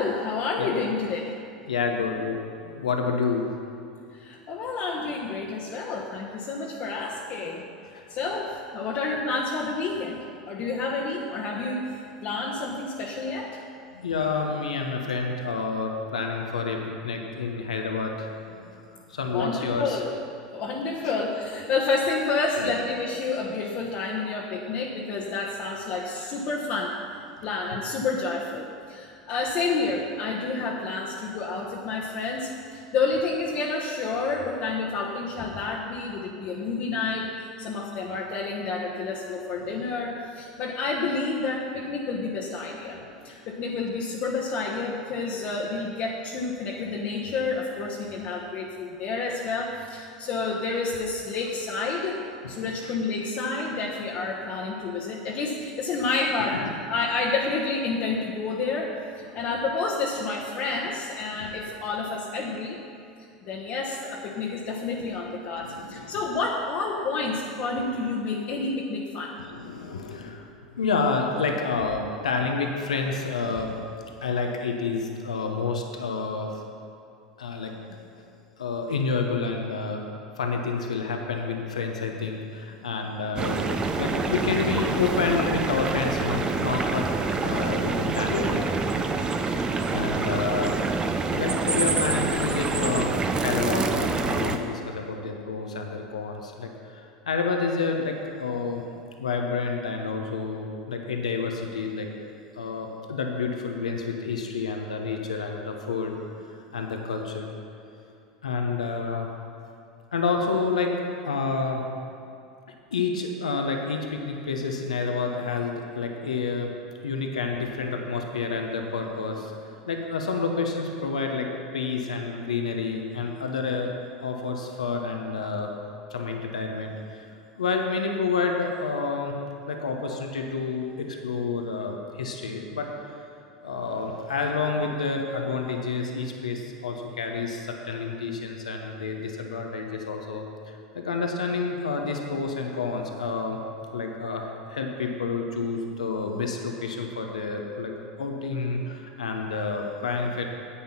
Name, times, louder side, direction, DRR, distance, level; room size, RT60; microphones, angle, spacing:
voice 1, 0.0-1.3 4.1-7.7 8.1-11.8 12.2-13.6 19.3-19.5 19.8-20.1 20.5-27.0 27.4-43.0 43.2-52.2 52.5-56.6 56.9-62.8 63.5-69.3, left 4 dB, 45° left, -3 dB, 1.2 m, -29 dB
voice 2, 1.7-2.4 2.6-3.4 7.9-8.0 13.9-18.8 19.1-20.0 21.0-21.1 22.5-22.7 42.9-43.4 52.4-52.9 55.9-56.0 56.5-56.7 59.3-59.4 61.3-61.5 65.5-66.2 67.8-67.9 68.4-68.5 69.4-70.5 70.8-73.8 74.2-76.6 77.4-78.0 78.6-80.1 80.4-83.7 84.0-87.1 87.4-88.6 89.1-89.6 89.9-90.8 91.3-96.7 97.3-98.8 99.2-102.1 102.6-106.5 106.7-107.5 108.4-109.3 110.1-111.8 112.9-116.7 117.0-121.5 121.7-123.9 124.2-125.7 126.1-127.3 127.6-129.3 129.7-132.9 133.6-143.6 143.9-147.9 148.2-150.4, left 4 dB, 80° left, 3 dB, 1.0 m, -29 dB
sound 1, 83.4-94.6, right 3 dB, 20° right, 0.8 m, -26 dB
9.8 x 8.7 x 5.7 m, 2.5 s
hypercardioid pair, 85°, 4 cm